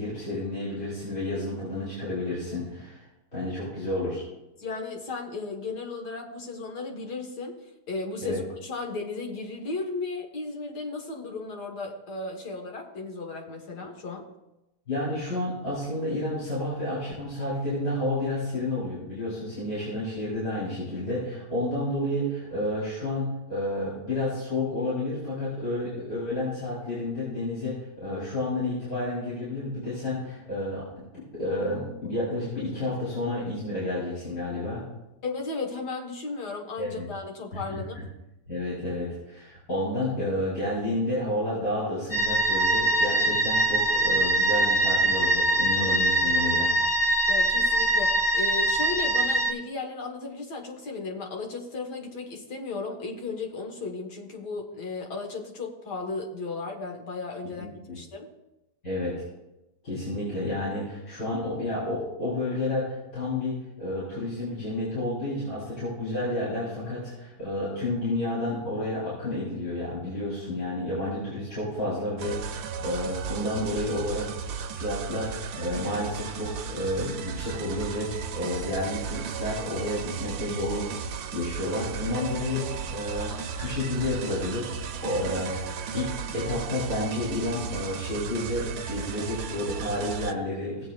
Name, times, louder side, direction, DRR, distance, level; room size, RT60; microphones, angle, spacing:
voice 1, 0.0-3.0 3.3-4.2 8.2-8.4 14.9-30.9 31.1-34.9 36.8-37.1 37.7-38.0 38.5-46.7 57.9-58.0 58.8-59.1 59.8-75.3 75.6-90.9, left 1 dB, 60° left, -10 dB, 4.2 m, -30 dB
voice 2, 4.6-14.3 35.2-38.0 47.3-58.3, left 3 dB, 85° left, 2 dB, 2.0 m, -35 dB
sound 1, 42.1-49.5, right 1 dB, 5° right, 0.4 m, -23 dB
sound 2, 72.2-90.3, right 6 dB, 85° right, 1.3 m, -35 dB
17.5 x 7.7 x 2.4 m, 0.95 s
omnidirectional pair, 1.7 m